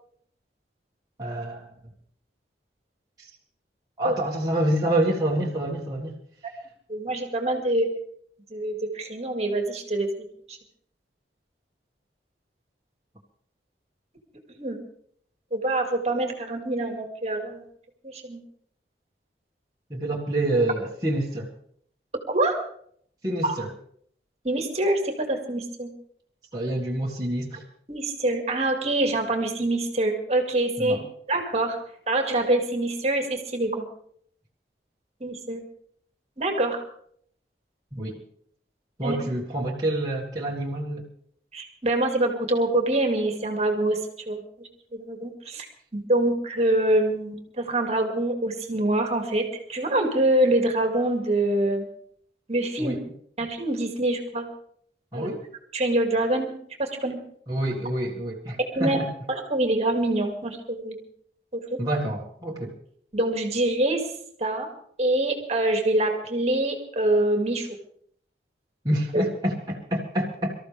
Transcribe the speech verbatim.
Euh... Attends, attends, ça va venir, ça va venir, ça va venir, ça va venir, ça va venir. Moi, j'ai pas mal de, de, de prénoms, mais vas-y, je te laisse. Faut pas, faut pas mettre quarante mille ans non plus alors. Je vais l'appeler euh, Sinister. Quoi? Sinister. Sinister? C'est quoi ça, Sinister? Ça vient du mot sinistre. Sinister. Ah, ok, j'ai entendu Sinister. Ok, c'est. D'accord. Alors, tu l'appelles Sinister et c'est stylé quoi? Sinister. D'accord. Oui. Moi, euh... tu prendrais quel, quel animal? Ben, moi, c'est pas pour te recopier, mais c'est un dragon aussi, tu vois. Donc, euh, ça sera un dragon aussi noir, en fait. Tu vois un peu le dragon de... Le film. Oui. Un film Disney, je crois. Ah oui? Train Your Dragon. Je sais pas si tu connais. Oui, oui, oui. Et même, moi, je trouve qu'il est grave mignon. Moi, je trouve. D'accord, ok. Donc, je dirais ça. Et euh, je vais l'appeler euh, Michou.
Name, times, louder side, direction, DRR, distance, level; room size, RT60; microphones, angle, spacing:
voice 1, 1.2-1.7 3.2-3.3 4.0-6.2 19.9-21.5 23.2-23.7 26.5-27.6 30.8-31.0 37.9-38.2 39.0-41.0 52.8-53.0 55.1-55.4 57.5-59.1 61.8-62.8 68.8-70.5, right 1 dB, 20° right, -4 dB, 1.9 m, -27 dB
voice 2, 6.9-7.9 8.5-10.1 10.5-10.6 14.6-14.8 15.5-17.6 18.0-18.4 22.3-22.6 23.4-23.5 24.4-25.9 27.9-31.0 31.3-31.8 32.1-33.8 35.2-35.6 36.4-36.8 39.0-39.2 41.5-44.0 44.3-45.7 45.9-51.8 52.5-53.0 53.4-54.5 55.1-55.3 55.7-56.5 56.8-57.2 58.8-59.0 59.3-61.0 61.5-61.8 63.1-64.0 64.4-64.7 65.0-67.7, right 1 dB, 40° right, 3 dB, 2.2 m, -25 dB
24.5 x 13.5 x 3.4 m, 0.64 s
head